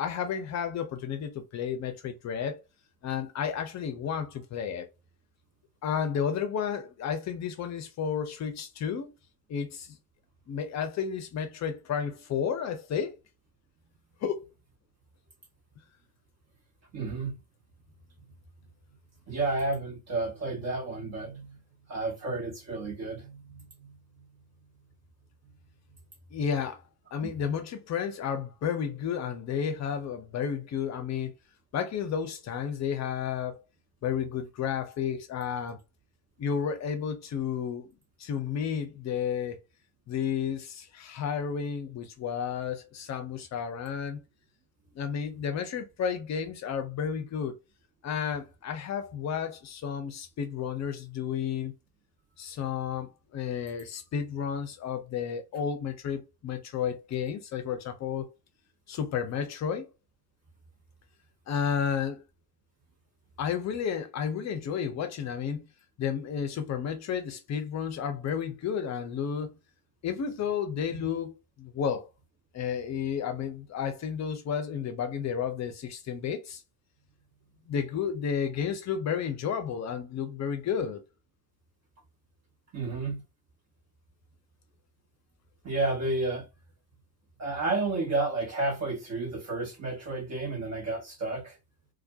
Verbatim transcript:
I haven't had the opportunity to play Metroid Dread, and I actually want to play it. And the other one, I think this one is for Switch two. It's Me- I think it's Metroid Prime Four. I think. Hmm. Yeah, I haven't uh, played that one, but I've heard it's really good. Yeah, I mean the multi prints are very good, and they have a very good. I mean, back in those times, they have very good graphics. Uh, you were able to to meet the this hiring, which was Samus Aran. I mean, the Metroid Prime games are very good. And I have watched some speedrunners doing some uh, speed runs of the old Metroid Metroid games, like for example, Super Metroid. And I really, I really enjoy watching. I mean, the uh, Super Metroid the speed runs are very good and look, even though they look well. Uh, eh, I mean, I think those was in the back in the era of the sixteen bits. The good, the games look very enjoyable and look very good. Hmm. Yeah, the uh, I only got like halfway through the first Metroid game, and then I got stuck.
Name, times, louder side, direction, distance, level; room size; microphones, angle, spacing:
voice 1, 0.0-2.6 3.0-4.9 5.8-9.1 9.5-10.0 10.5-13.2 14.2-14.5 26.3-26.8 27.1-31.3 31.7-33.6 34.0-35.8 36.4-37.9 38.2-39.6 40.1-44.2 44.9-47.6 48.0-51.7 52.4-58.3 58.9-59.9 61.5-62.2 63.4-65.7 66.0-69.6 70.0-71.3 71.6-72.1 72.5-76.6 77.7-81.0, left 7 dB, 35° left, 0.6 m, -32 dB
voice 2, 16.9-17.4 19.3-21.6 21.9-24.0 27.2-27.3 71.0-71.1 82.7-83.2 85.6-86.5 87.4-91.6, right 2 dB, 30° right, 0.8 m, -31 dB
2.3 x 2.1 x 2.7 m
figure-of-eight pair, 60°, 49 cm